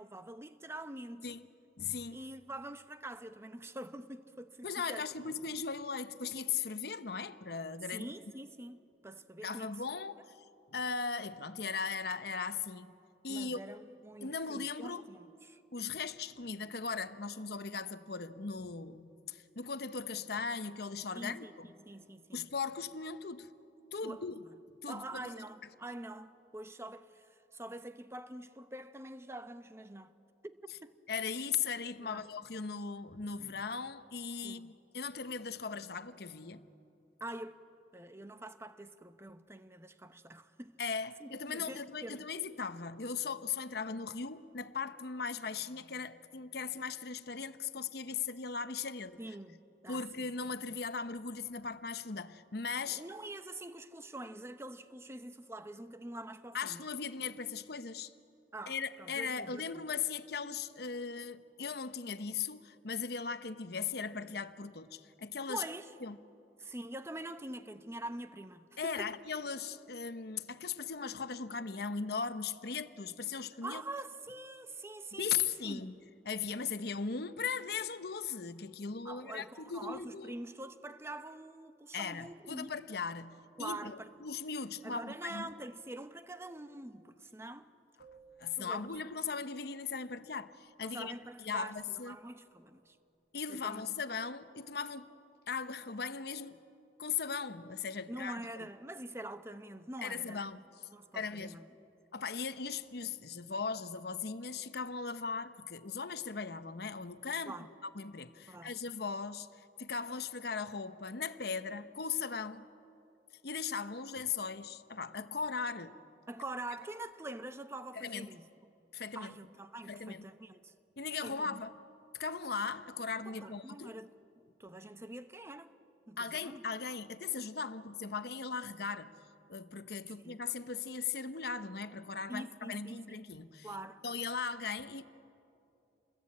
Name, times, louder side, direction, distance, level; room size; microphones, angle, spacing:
voice 1, 0.0-1.4 2.1-5.1 7.9-9.7 13.3-15.6 21.1-22.5 24.0-24.2 24.9-27.3 27.5-30.1 30.4-30.9 32.0-32.3 34.4-34.7 37.2-37.6 37.9-40.7 41.2-42.3 49.2-50.3 52.9-56.8 58.5-59.8 65.5-65.9 66.6-69.1 73.6-75.9 79.0-82.7 83.6-84.1 84.8-87.7 88.6-89.0 90.8-91.8 92.1-93.0 93.5-93.9 98.1-100.6 100.9-101.7 107.5-107.7 108.5-108.7 116.3-118.5 119.1-120.7 121.2-121.6 123.3-124.1 124.6-125.7 126.1-126.6 130.2-130.4 132.3-133.2 133.6-134.0, right 1 dB, 15° right, 0.8 m, -45 dB
voice 2, 1.8-2.2 4.6-8.1 9.4-10.4 10.7-12.9 13.2-13.6 14.2-15.1 15.7-21.7 22.3-23.5 23.9-24.4 24.8-25.3 31.1-36.7 40.8-49.2 49.9-53.0 56.5-58.1 58.7-65.6 66.0-66.2 68.8-73.8 75.1-75.9 76.3-80.3 81.9-83.9 84.2-85.5 88.4-92.2 93.3-95.1 95.5-96.6 97.0-98.7 100.0-100.9 101.1-101.6 102.1-107.5 107.9-112.6 113.4-116.0 117.9-118.3 118.9-119.3 119.9-120.2 121.0-121.7 122.1-123.9 126.2-129.1 129.5-133.7 134.0-135.0, left 5 dB, 60° left, 0.9 m, -38 dB
sound 1, 88.0-90.3, right 4 dB, 60° right, 5.2 m, -62 dB
29.0 x 21.5 x 8.6 m
head